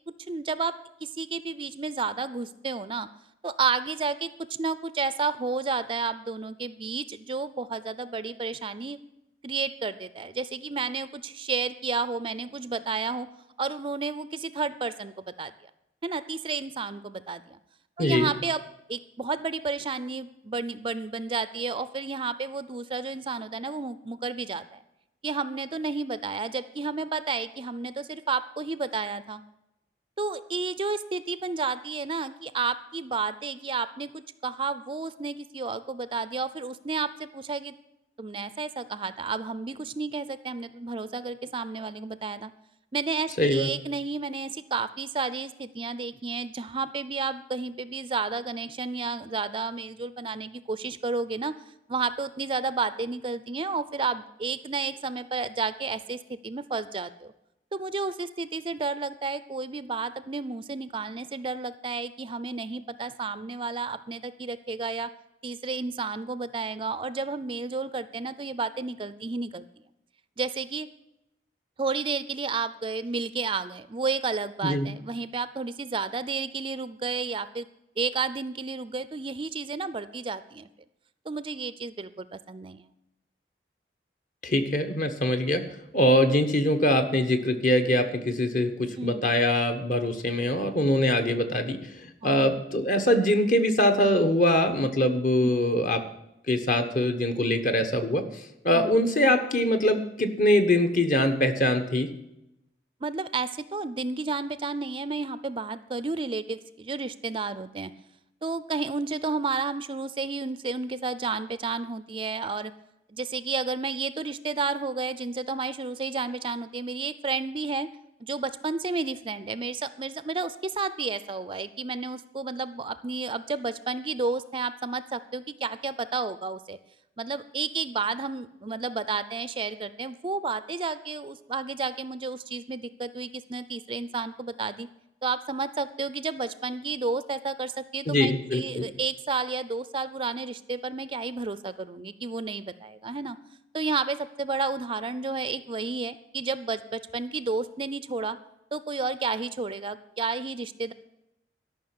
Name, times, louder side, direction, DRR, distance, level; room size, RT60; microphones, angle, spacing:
voice 1, 0.3-0.7 1.0-3.1 3.4-9.0 9.4-13.3 13.6-15.5 16.0-17.6 18.0-18.6 18.9-24.8 25.2-29.4 30.2-37.8 38.2-42.5 42.9-51.5 51.9-57.3 57.7-65.1 65.4-69.7 70.4-70.9 71.8-77.7 78.0-80.7 81.3-82.8 89.0-89.4 92.2-92.5 98.7-99.0 103.0-107.9 108.4-112.7 113.1-117.9 118.2-126.8 127.2-134.9 135.2-143.4 143.7-148.4 148.7-150.9, right 4 dB, 30° right, 15 dB, 0.4 m, -31 dB
voice 2, 18.0-18.3 43.4-43.7 74.6-74.8 84.4-85.7 85.9-96.0 96.5-98.3 98.6-102.1 138.1-138.8, left 1 dB, 50° left, 8 dB, 1.3 m, -23 dB
13.0 x 6.0 x 9.6 m, 0.86 s
head